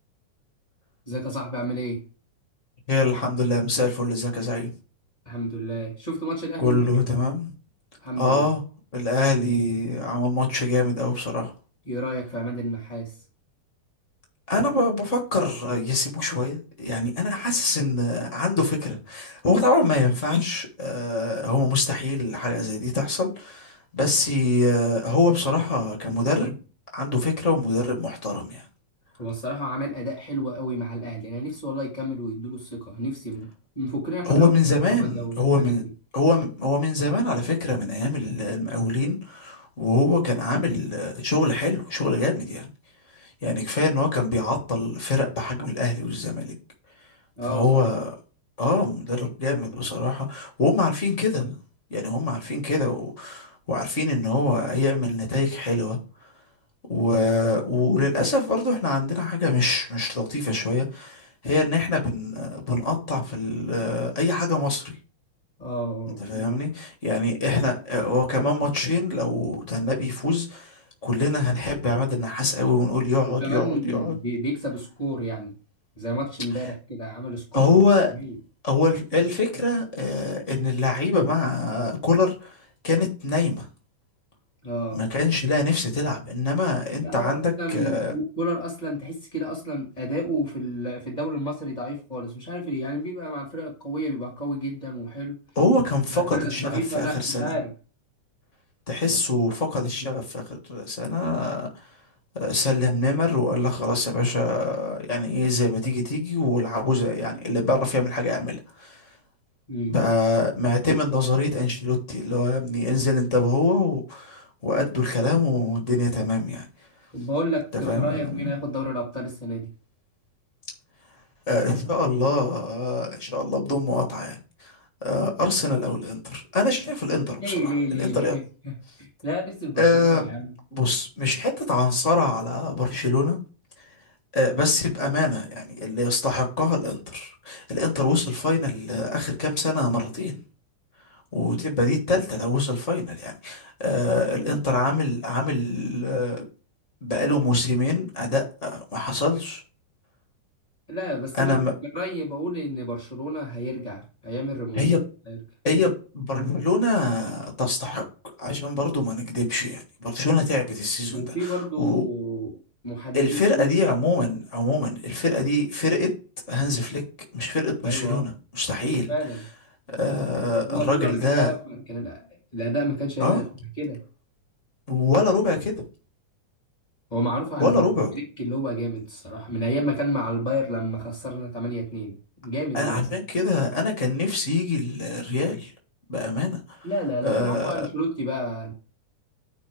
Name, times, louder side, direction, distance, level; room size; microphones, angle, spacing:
voice 1, 1.1-2.0 5.2-6.8 8.0-8.5 11.8-13.2 29.2-33.5 33.7-34.5 34.9-35.7 47.4-47.8 65.6-66.5 73.3-75.5 76.0-77.8 78.1-78.3 84.6-85.0 87.0-95.4 96.1-97.7 109.7-109.9 117.1-119.7 127.4-128.7 129.0-130.5 150.9-151.6 151.9-155.0 155.3-155.4 161.1-163.6 167.8-168.3 168.8-169.4 170.7-172.3 172.5-173.4 173.8-174.0 177.1-177.8 178.1-182.2 182.4-183.0 186.8-188.7, equal, 20° left, 1.1 m, -30 dB
voice 2, 2.9-4.7 6.6-7.5 8.2-8.6 8.9-11.5 14.5-26.5 26.9-28.6 34.2-35.8 36.1-42.7 43.2-46.5 47.5-48.1 48.6-51.5 51.9-56.0 56.9-65.0 66.2-74.2 77.5-78.1 78.6-82.6 82.8-83.6 84.9-88.1 95.5-97.5 98.9-101.9 102.4-109.0 109.9-116.7 117.7-118.5 121.5-124.8 125.0-127.5 127.9-128.3 129.8-130.2 130.7-133.4 134.3-140.4 141.3-146.4 147.0-149.6 151.4-151.7 154.7-155.0 155.6-158.0 158.4-162.0 163.1-166.1 166.5-167.0 167.3-169.1 169.9-171.5 173.2-173.4 174.9-175.7 177.6-178.1 182.7-185.7 186.1-186.8 187.2-187.7, left 3 dB, 40° left, 1.2 m, -24 dB
9.5 x 4.2 x 4.6 m
omnidirectional pair, 3.6 m